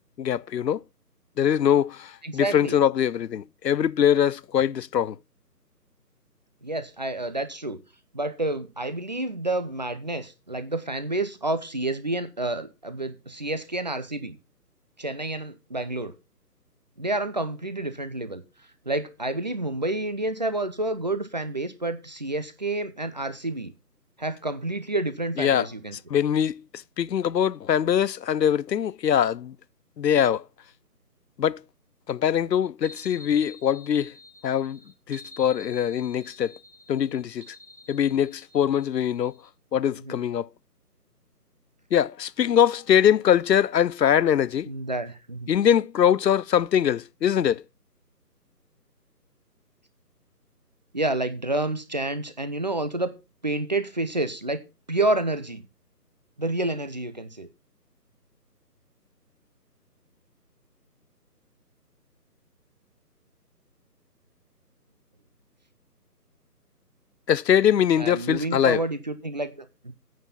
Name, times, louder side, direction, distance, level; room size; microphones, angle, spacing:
voice 1, 0.2-0.8 1.4-5.2 25.4-25.7 26.1-26.6 27.0-29.5 30.0-30.4 31.4-31.6 32.1-34.1 34.4-34.8 35.1-36.5 36.9-37.5 37.9-39.3 39.7-40.5 41.9-44.7 45.5-47.6 67.3-68.8, left 9 dB, 80° left, 0.6 m, -22 dB
voice 2, 2.2-2.8 6.6-7.8 8.1-14.4 15.0-16.1 17.0-18.4 18.9-23.7 24.2-26.0 40.0-40.2 44.7-45.5 50.9-53.1 53.4-54.6 54.9-55.6 56.4-57.5 68.0-69.9, right 2 dB, 25° right, 0.7 m, -29 dB
sound 1, 32.8-39.5, left 1 dB, 75° right, 2.2 m, -48 dB
9.4 x 6.4 x 5.8 m
figure-of-eight pair, 155°, 48 cm